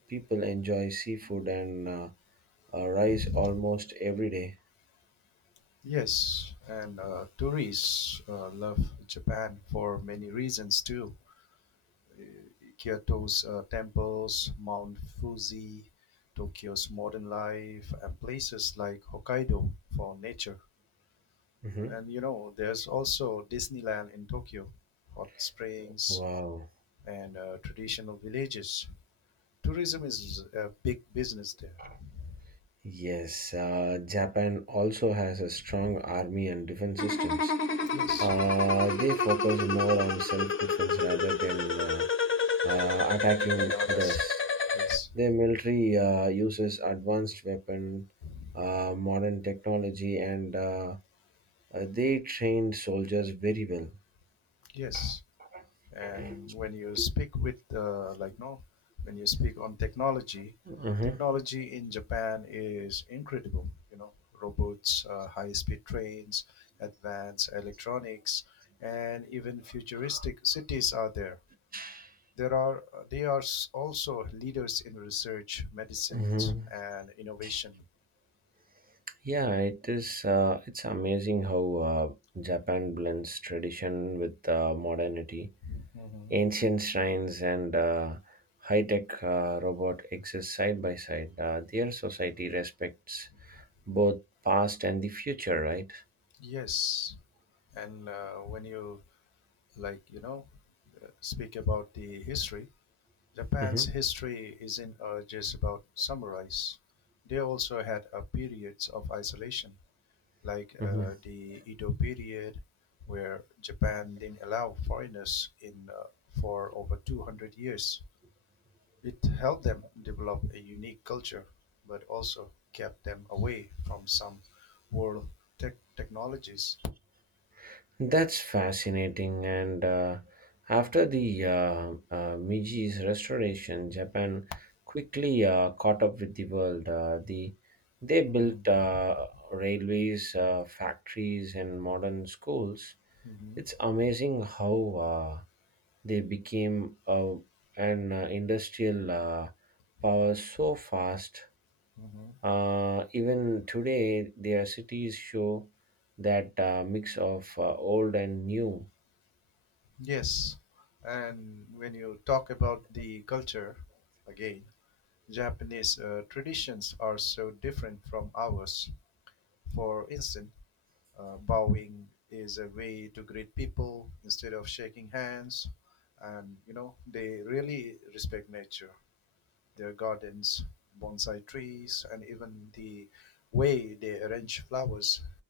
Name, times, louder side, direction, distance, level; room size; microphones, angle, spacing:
voice 1, 0.1-2.1 2.7-4.5 21.6-22.0 26.1-26.6 31.8-31.9 32.8-37.9 38.2-42.1 42.6-44.4 45.2-48.0 48.5-51.0 51.7-53.9 55.5-55.6 56.0-56.5 60.7-61.2 71.7-72.1 76.1-76.6 77.4-77.5 79.2-85.5 86.3-88.2 88.6-96.0 103.6-103.8 110.8-111.1 127.6-130.3 130.7-134.5 134.9-137.5 138.0-142.9 143.6-145.4 146.0-147.4 147.8-149.5 150.0-151.5 152.4-155.7 156.2-158.9, right 1 dB, 20° right, 0.5 m, -30 dB
voice 2, 3.1-3.6 5.8-11.1 12.1-15.8 16.4-20.6 21.8-24.7 25.2-26.2 27.0-28.9 29.6-31.7 32.0-32.4 35.7-35.9 37.9-38.3 43.4-44.2 44.7-45.1 48.2-48.5 54.7-55.2 55.9-58.6 59.0-60.5 61.0-64.1 64.3-68.4 68.8-71.4 72.4-77.8 85.6-86.4 96.4-97.2 97.7-99.0 99.8-100.4 101.2-102.7 103.4-106.8 107.3-109.7 110.4-112.5 113.1-116.0 116.3-118.0 119.0-121.4 121.9-122.5 122.7-125.3 125.6-125.7 126.0-126.8 138.3-138.6 143.2-143.6 152.0-152.4 160.0-160.6 161.0-163.7 164.3-164.7 165.3-168.9 169.7-170.5 171.2-175.7 176.2-178.9 179.8-180.7 180.9-185.3, left 7 dB, 90° left, 0.7 m, -34 dB
Vocal Chop Riser, 37.0-45.0, left 4 dB, 30° left, 0.4 m, -30 dB
2.6 x 2.1 x 2.5 m
cardioid pair, 55°, 47 cm